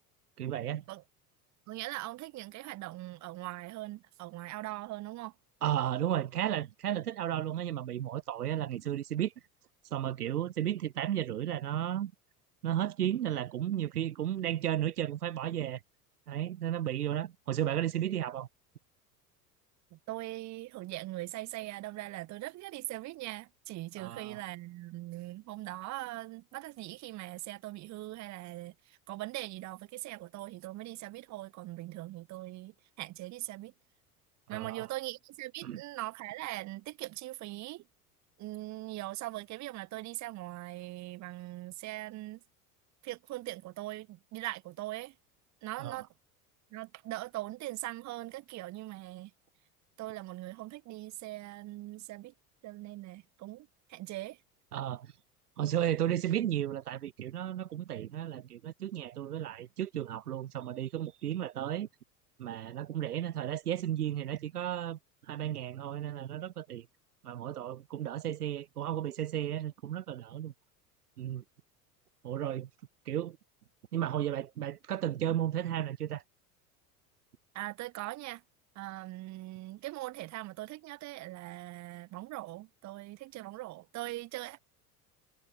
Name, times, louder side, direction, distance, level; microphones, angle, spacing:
voice 1, 0.4-0.8 5.6-9.3 9.9-12.1 12.6-15.8 16.3-18.5 24.0-24.4 34.5-34.9 35.6-35.8 45.8-46.0 54.7-55.1 55.6-61.9 62.4-65.0 65.3-66.9 67.2-70.5 71.2-71.4 72.2-72.7 73.1-73.4 73.9-76.2, right 11 dB, 75° right, 0.9 m, -33 dB
voice 2, 1.7-5.3 19.9-33.7 34.5-37.8 38.4-42.4 43.0-45.2 45.6-46.1 46.7-49.3 50.0-52.3 52.6-54.4 77.5-78.4 78.7-84.6, right 18 dB, 35° right, 1.0 m, -41 dB
figure-of-eight pair, 70°, 46 cm